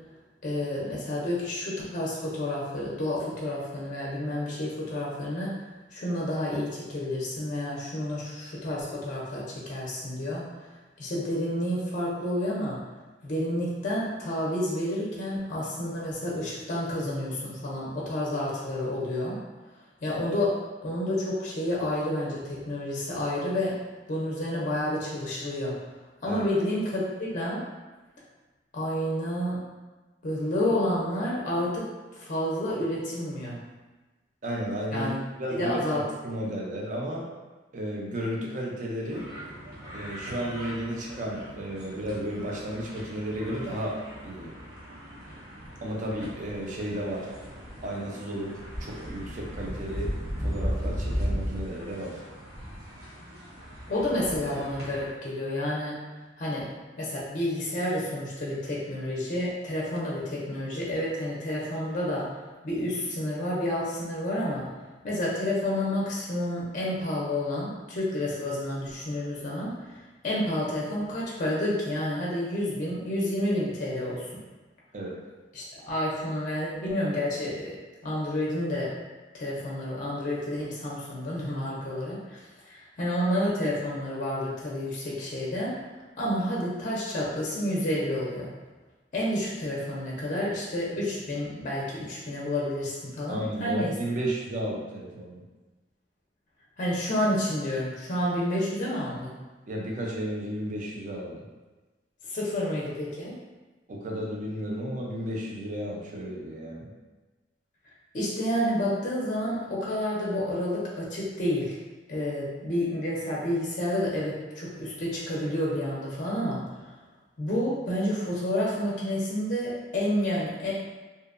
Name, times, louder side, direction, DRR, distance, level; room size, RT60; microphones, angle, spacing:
voice 1, 0.4-5.5 5.9-10.7 11.0-12.8 13.2-19.4 20.0-20.5 20.8-23.7 24.1-25.8 26.2-27.6 28.7-29.6 30.2-31.9 32.2-33.6 34.9-35.2 35.5-36.0 53.9-56.0 56.4-56.6 57.0-62.2 62.6-64.7 65.0-70.0 70.2-74.3 75.5-77.7 78.0-79.0 79.3-85.7 86.2-88.5 89.1-93.9 96.8-99.3 102.2-103.4 108.1-111.8 112.1-116.6 117.4-120.7, left 1 dB, 45° left, -5 dB, 0.5 m, -29 dB
voice 2, 34.4-37.3 37.7-39.2 39.9-44.0 44.2-44.5 45.8-47.3 47.8-48.5 48.8-50.1 50.4-52.2 74.9-75.2 93.3-95.4 99.7-101.4 103.9-106.9, equal, 45° right, -3 dB, 0.5 m, -33 dB
sound 1, 39.1-55.1, equal, 60° right, 1.0 m, -37 dB
2.7 x 2.1 x 2.4 m, 1.2 s
head